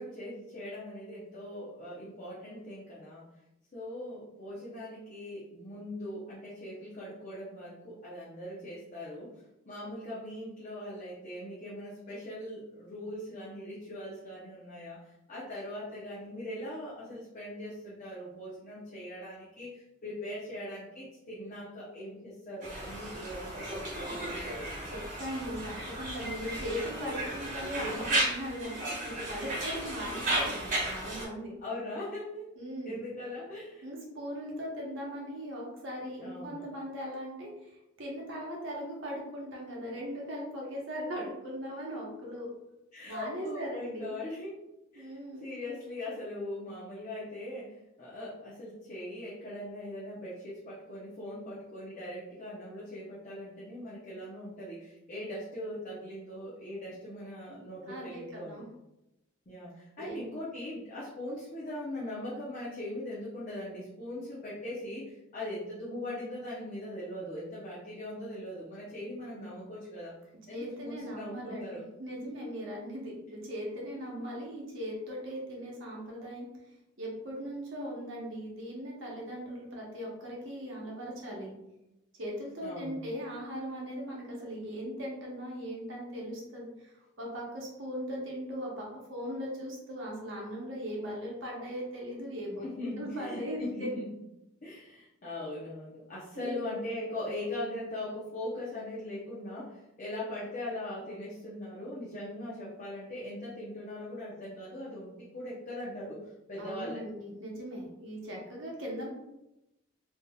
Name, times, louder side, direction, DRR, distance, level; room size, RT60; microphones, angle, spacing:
voice 1, 0.0-3.2 3.7-9.3 9.6-24.2 29.7-29.8 31.6-32.4 32.8-33.8 36.2-36.7 40.6-40.7 42.9-44.5 44.9-58.6 59.5-70.1 70.5-71.8 72.3-72.4 82.6-83.1 92.6-94.2 94.6-106.2 106.5-107.0, left 1 dB, 40° left, -7 dB, 0.6 m, -40 dB
Conversation, 22.6-31.3, right 1 dB, 40° right, 1.0 m, -34 dB
voice 2, 24.8-31.6 32.6-33.1 33.8-37.7 38.0-42.5 43.1-44.2 44.9-45.5 57.5-58.6 60.0-60.2 70.5-76.5 77.0-81.5 82.2-86.9 87.2-88.8 89.1-92.7 93.0-93.9 96.3-96.6 106.6-109.1, equal, 70° right, -3 dB, 0.9 m, -39 dB
3.4 x 2.8 x 2.3 m, 0.91 s
head